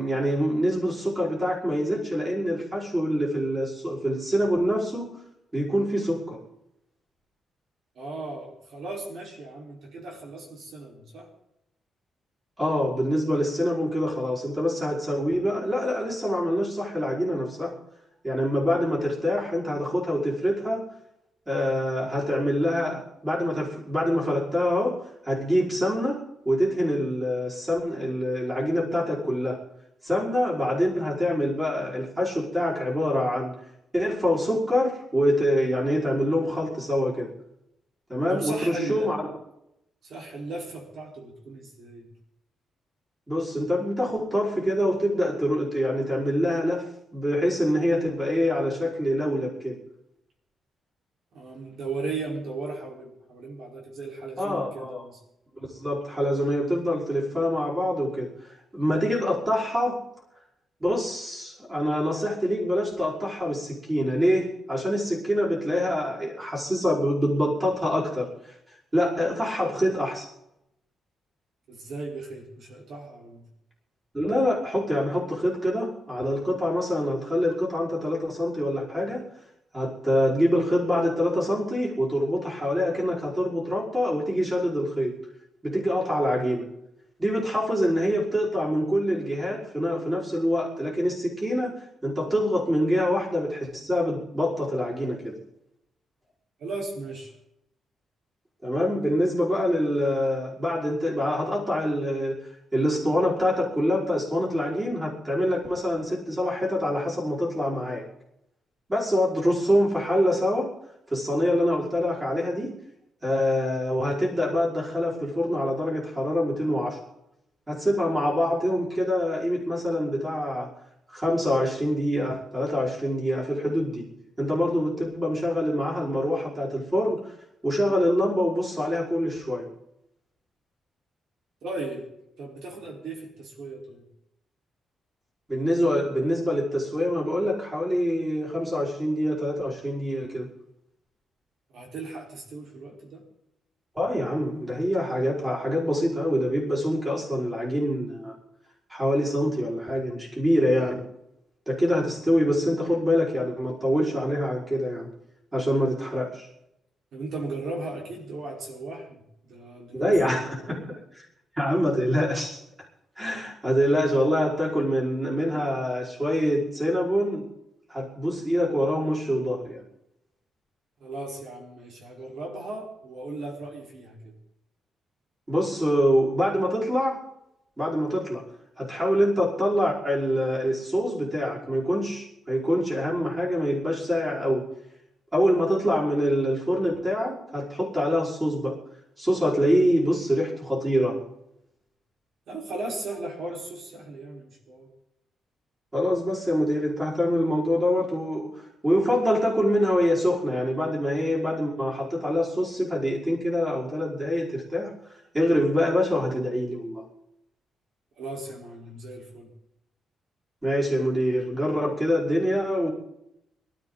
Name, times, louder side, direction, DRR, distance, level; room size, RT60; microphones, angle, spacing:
voice 1, 0.0-5.1 5.5-6.4 12.6-17.7 18.2-20.8 21.5-25.0 25.2-26.2 26.4-29.6 30.0-33.5 33.9-37.3 38.1-39.2 43.3-46.8 47.1-49.8 54.4-55.0 55.6-58.3 58.7-60.0 60.8-68.3 68.9-70.3 74.1-79.2 79.7-85.2 85.6-86.7 87.2-91.7 92.0-95.4 98.6-102.4 102.7-108.0 108.9-110.7 111.1-112.7 113.2-117.0 117.7-120.7 121.1-124.1 124.4-127.2 127.6-129.7 135.5-140.5 143.9-148.3 148.9-151.0 151.7-155.1 155.5-156.5 159.9-160.8 161.5-162.6 163.2-167.5 167.9-169.8 175.5-177.2 177.8-178.4 178.8-184.7 185.3-188.8 189.2-191.2 195.9-198.5 198.8-204.9 205.3-207.0 210.6-212.9, equal, 15° right, -4 dB, 5.2 m, -25 dB
voice 2, 7.9-11.3 38.3-39.1 40.0-42.1 51.3-55.2 71.7-73.5 96.6-97.3 131.6-132.0 132.4-134.0 141.7-143.3 157.1-161.0 171.0-174.4 192.5-194.9 208.2-209.5, right 3 dB, 65° right, -1 dB, 4.7 m, -36 dB
24.5 x 13.0 x 4.1 m, 0.81 s
cardioid pair, 145°, 0 cm